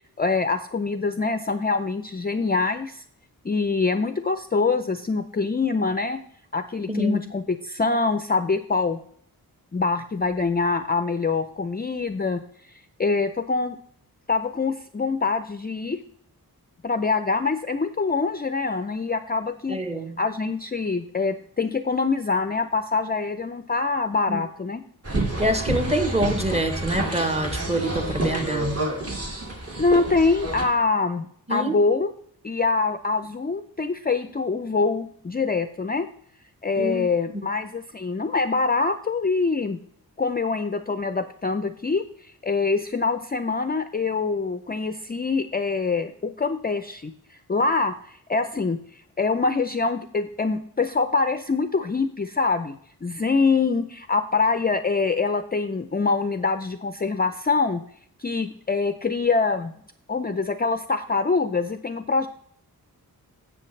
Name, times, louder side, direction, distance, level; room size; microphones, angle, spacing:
voice 1, 0.2-3.0 3.4-6.2 6.5-9.0 9.7-12.4 12.7-13.8 14.3-16.0 16.8-19.8 20.2-24.8 29.8-32.1 32.4-36.1 36.6-39.8 40.2-42.0 42.4-48.8 49.2-52.8 53.0-57.8 58.2-59.7 60.1-62.3, left 4 dB, 25° left, 0.5 m, -24 dB
voice 2, 6.9-7.2 19.7-20.2 24.3-24.4 25.4-28.8 31.5-31.8 36.8-37.4, right 1 dB, 15° right, 1.0 m, -26 dB
sound 1, 25.0-30.6, right 1 dB, 40° right, 2.1 m, -29 dB
15.5 x 6.5 x 3.2 m
wide cardioid pair, 125°, 38 cm